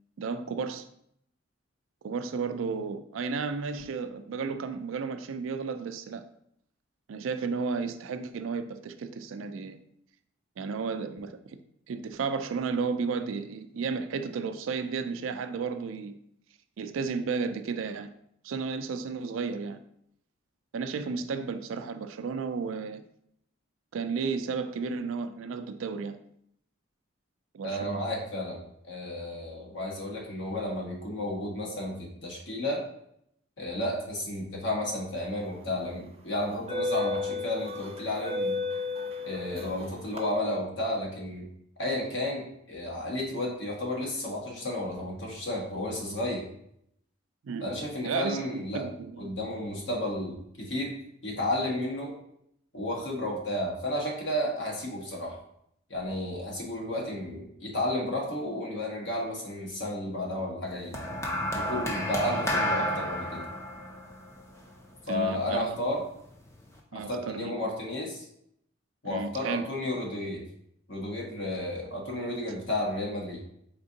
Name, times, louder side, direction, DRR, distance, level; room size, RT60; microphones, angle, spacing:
voice 1, 0.2-0.9 2.0-6.2 7.1-9.8 10.6-11.6 11.9-16.2 16.8-18.1 18.4-19.8 20.7-23.0 23.9-26.2 27.5-28.0 47.4-48.4 48.7-49.4 65.1-65.7 66.9-67.6 69.0-69.7, right 5 dB, 80° right, 9 dB, 0.4 m, -33 dB
voice 2, 27.6-28.6 28.9-32.8 33.6-38.6 39.2-41.5 41.8-46.5 47.6-48.8 49.2-51.0 51.2-52.1 52.7-55.4 55.9-61.0 61.5-63.4 65.1-66.0 66.9-68.2 69.0-70.4 70.9-73.4, left 1 dB, 65° left, -2 dB, 1.2 m, -32 dB
sound 1, 35.4-35.7 36.4-40.2, left 3 dB, 30° right, 0.6 m, -33 dB
sound 2, 60.9-65.4 66.3-66.5, equal, 15° left, 0.5 m, -31 dB
4.3 x 3.7 x 2.7 m, 0.73 s
head